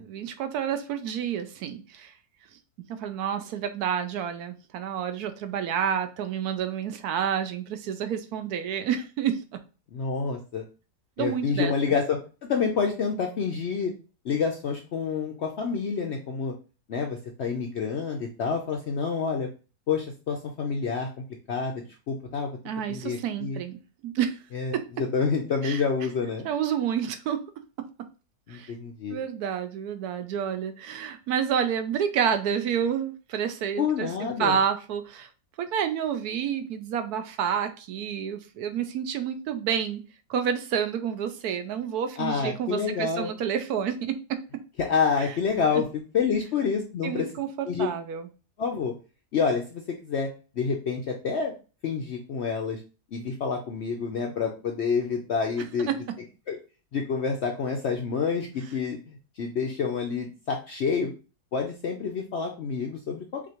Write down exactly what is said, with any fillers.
vinte e quatro horas por dia, assim. Então eu falei: "Nossa, é verdade, olha, tá na hora de eu trabalhar, estão me mandando mensagem, preciso responder". Nossa, Dou é muito fingir uma dessas. ligação. Você também pode tentar fingir ligações com com a família, né, como, né, você tá imigrando e tal, fala assim: "Não, olha, poxa, situação familiar complicada, desculpa, tá, vou ter que Ah, isso atender aqui". sempre. É, já também também já usa, né. Já uso muito. Entendi. Verdade, verdade, olha. Mas olha, obrigada, viu, por esse Por por esse nada. papo, por, né, me ouvir, me desabafar aqui. Eu f eu me senti muito bem conversando com você. Não vou fingir Ah, com que você que eu estou no legal. telefone. Que ah, que legal, fico feliz por isso, não Fiquei muito precisa fingir, confortável. por favor. E olha, se você quiser, de repente, até fingir com elas e vir falar comigo, né, para poder evitar aí de de ter que de conversar com essas mães que te te deixam ali de saco cheio, pode sempre vir falar comigo sobre qualquer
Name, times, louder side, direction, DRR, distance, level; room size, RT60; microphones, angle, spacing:
voice 1, 0.1-2.1 2.9-9.4 11.2-11.9 22.6-24.5 24.7-24.8 25.6-25.8 26.4-27.5 28.5-28.7 29.1-35.3 35.6-40.0 40.3-44.4 45.2-45.3 47.0-48.3 55.8-56.0, right 8 dB, 75° right, 8 dB, 1.1 m, -29 dB
voice 2, 9.9-10.6 11.2-13.9 14.2-16.5 16.9-19.5 19.9-21.1 21.5-22.6 22.9-23.6 24.5-26.5 28.5-29.2 33.8-34.6 42.2-43.3 44.8-45.9 46.1-47.3 47.7-47.9 48.6-48.9 49.3-51.5 51.8-52.8 53.1-55.9 56.5-56.6 56.9-61.1 61.5-63.5, left 5 dB, 65° left, 2 dB, 0.7 m, -28 dB
6.1 x 2.6 x 2.9 m, 0.34 s
omnidirectional pair, 1.7 m